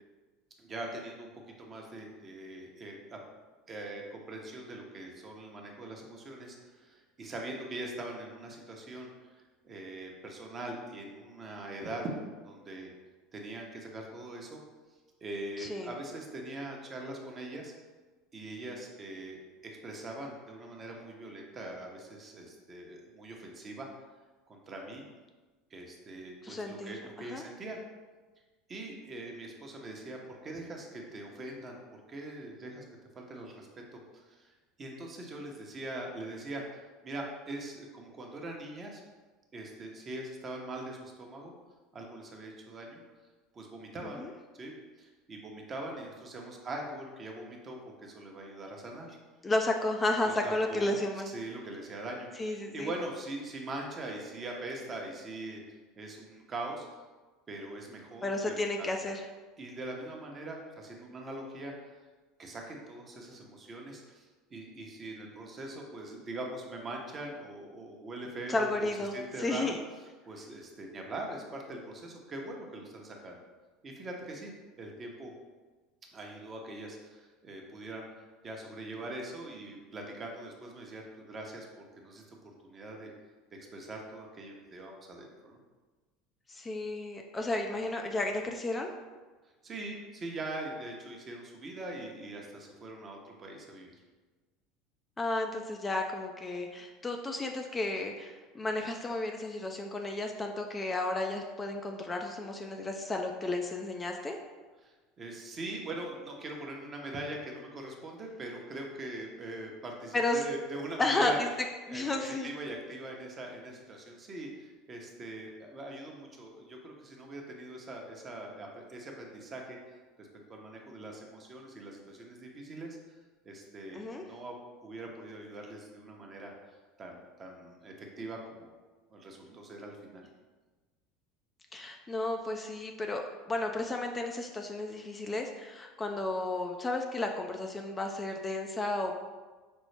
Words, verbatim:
Ya teniendo un poquito más de de, eh, ap eh, comprensión de lo que son el manejo de las emociones, y sabiendo que ya estaban en una situación, eh, personal y en una edad donde tenían que sacar todo eso, eh, a Sí. veces tenía charlas con ellas y ellas, eh, expresaban de una manera muy violenta, a veces, este, muy ofensiva contra mí, este, Tu pues, lo que sentir, lo que ellas ajá. sentían. Y, eh, mi esposa me decía: "¿Por qué dejas que te ofendan? ¿Por qué dejas que te falten el respeto?". Y entonces yo les decía le decía: "Mira, es como cuando eran niñas, este, si ellas estaban mal de su estómago, algo les había hecho daño, pues vomitaban, Ujú. ¿sí? Y vomitaban y nosotros decíamos: 'Ah, qué bueno que ya vomitó, porque eso le va a ayudar a sanar'". Lo sacó, ajá, Lo sacó lo que le hacía sacó, mal. sí, lo que le hacía daño. Sí, sí, Y sí. bueno, sí sí mancha, y sí apesta, y sí es un caos, pero es Pero mejor se que lo tiene que hacer. salga. Y de la misma manera, pues, haciendo una analogía, que saquen todas esas emociones, y y si en el proceso, pues, digamos, me manchan, o o huele feo, Salgo o se herido, siente raro, sí. pues, este, ni hablar, es parte del proceso. Qué bueno que lo están sacando. Y fíjate que sí, el tiempo ayudó a que ellas, eh, pudieran ya sobrellevar eso, y platicando después me decían: "Pues, gracias porque nos diste oportunidad de de expresar todo aquello que llevamos adentro", ¿no? Sí, o sea, imagino, ¿ya ya crecieron? Sí, sí, ya, de hecho, hicieron su vida y y hasta se fueron a otro país a vivir. Ah, entonces ya como que tú tú sientes que manejaste muy bien esa situación con ellas, tanto que ahora ellas pueden controlar sus emociones gracias a lo que les enseñaste. Eh, sí, bueno, no quiero ponerme una medalla que no me corresponde, pero creo que, eh, Pero participé s de de una ajá, manera, diste eh, sí. positiva y activa en esa en esa situación. Sí, este, ayudó mucho. Yo creo que si no hubiera tenido esa esa ape ese aprendizaje respecto al manejo de las emociones y las situaciones difíciles, este, Ujú. no hubiera podido ayudarles de una manera tan tan efectiva como resultó ser al final. No, pues sí, pero bueno, precisamente en esas situaciones difíciles, cuando sabes que la conversación va a ser densa o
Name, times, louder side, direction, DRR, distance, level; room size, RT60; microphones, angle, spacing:
voice 1, 0.6-3.2 3.7-12.9 13.3-14.6 15.2-17.7 18.3-23.9 24.5-25.0 25.7-27.8 28.7-31.8 32.1-32.8 33.1-33.7 33.9-39.0 39.5-41.5 41.9-43.0 43.5-44.2 44.6-44.7 45.0-49.2 50.2-51.0 51.3-56.8 57.5-58.9 59.6-61.9 62.4-69.7 70.3-73.4 73.8-74.5 74.8-75.3 76.1-82.4 82.6-83.1 83.7-85.6 89.6-94.0 104.8-111.4 111.9-123.2 123.4-124.6 124.8-126.5 127.0-128.8 129.1-130.2, right 1 dB, 35° right, 1 dB, 0.8 m, -42 dB
voice 2, 15.6-15.9 26.4-27.5 44.2-44.3 49.4-51.3 52.4-52.9 58.2-59.2 68.5-69.8 86.5-88.9 95.2-104.4 110.1-110.4 111.0-111.5 111.9-112.5 123.9-124.3 131.7-139.1, left 2 dB, 20° left, 3 dB, 0.3 m, -33 dB
5.3 x 2.0 x 3.2 m, 1.3 s
hypercardioid pair, 90°, 0 cm